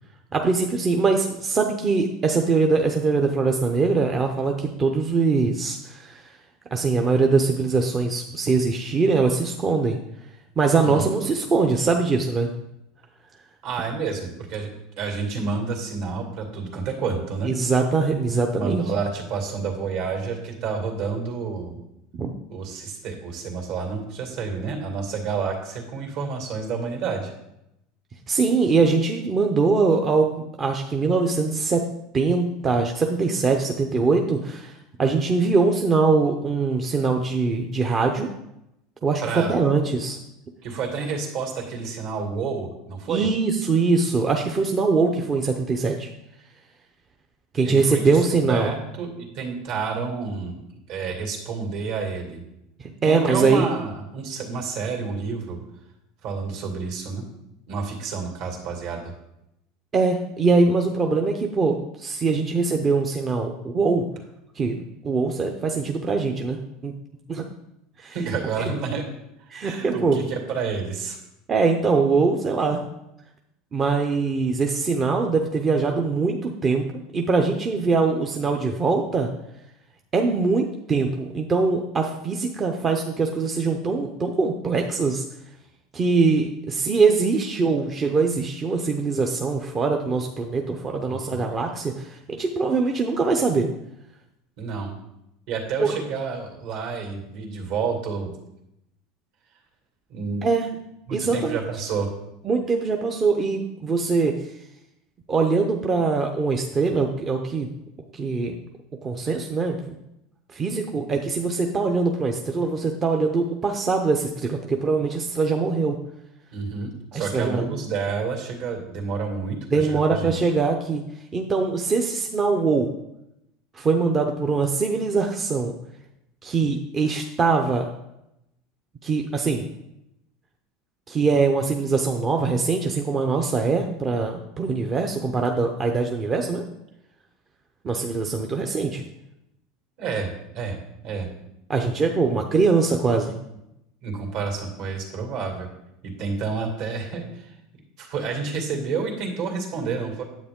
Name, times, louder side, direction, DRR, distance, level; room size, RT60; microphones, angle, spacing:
voice 1, 0.3-6.2 6.7-10.0 10.6-12.5 17.4-18.9 22.2-22.3 28.3-31.9 32.1-38.3 39.0-40.2 43.1-46.1 47.5-48.7 53.0-53.7 59.9-64.0 64.6-66.9 67.3-67.5 68.0-68.2 68.6-68.7 69.5-70.2 71.5-72.8 73.7-79.3 80.1-85.2 85.9-93.7 95.8-95.9 100.4-100.7 101.1-101.6 102.4-104.4 105.3-107.7 108.1-108.5 109.0-109.8 110.5-116.0 117.1-117.6 119.7-121.0 121.3-122.9 123.7-125.7 126.4-127.9 129.0-129.7 131.1-136.6 137.8-139.0 141.7-143.4, right 4 dB, 25° right, 2 dB, 0.7 m, -22 dB
voice 2, 10.8-11.2 13.6-14.7 15.0-17.5 18.5-21.7 22.5-27.3 39.2-39.5 40.6-43.3 47.6-50.6 50.9-52.4 53.0-55.6 56.2-57.2 57.7-59.1 68.1-69.1 69.5-71.2 91.1-91.5 94.6-94.9 95.5-98.3 100.1-100.5 101.1-102.1 116.5-120.3 140.0-140.8 141.0-141.3 143.2-143.4 144.0-145.7 146.0-147.5 148.0-150.2, right 5 dB, 60° right, 2 dB, 2.4 m, -29 dB
9.5 x 7.9 x 3.7 m, 0.84 s
supercardioid pair, 145°, 0 cm